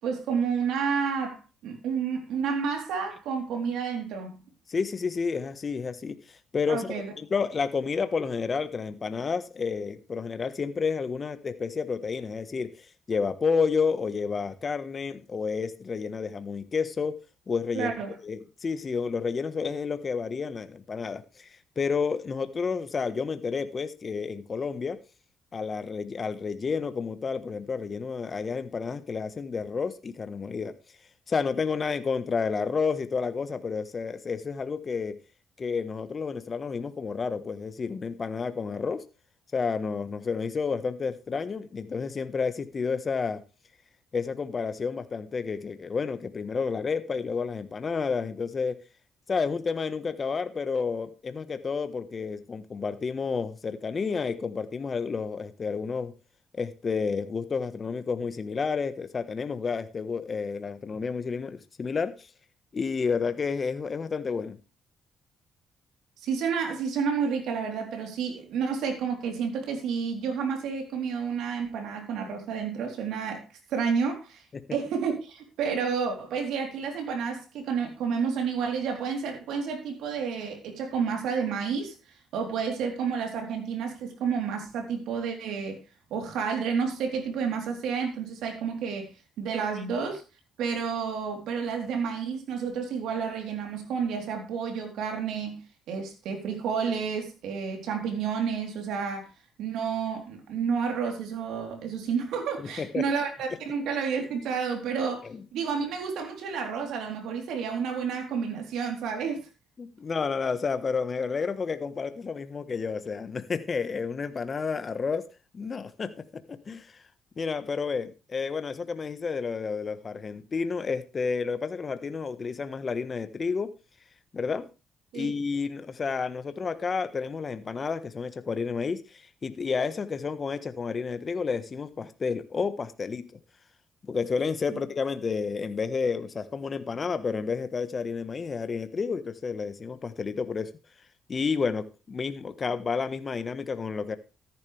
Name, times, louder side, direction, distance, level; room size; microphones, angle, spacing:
voice 1, 0.0-4.4 6.7-7.1 17.7-18.1 66.2-73.4 73.7-74.4 74.7-81.9 82.3-85.8 86.1-90.2 90.6-95.6 95.9-99.3 99.6-105.2 105.5-109.5 125.1-125.3 134.7-134.8, right 6 dB, 85° right, 3.7 m, -30 dB
voice 2, 4.7-17.2 17.5-17.9 18.2-21.5 21.8-25.0 25.5-30.7 31.3-35.2 35.6-39.0 39.5-43.4 44.1-48.8 49.3-56.1 56.6-62.3 62.7-64.6 74.5-74.7 102.6-103.0 105.2-105.4 109.8-115.2 115.5-116.9 117.4-123.7 124.3-124.7 125.1-133.3 134.0-140.7 141.3-144.2, left 5 dB, 40° left, 1.3 m, -30 dB
14.0 x 10.5 x 3.4 m
cardioid pair, 90°, 0 cm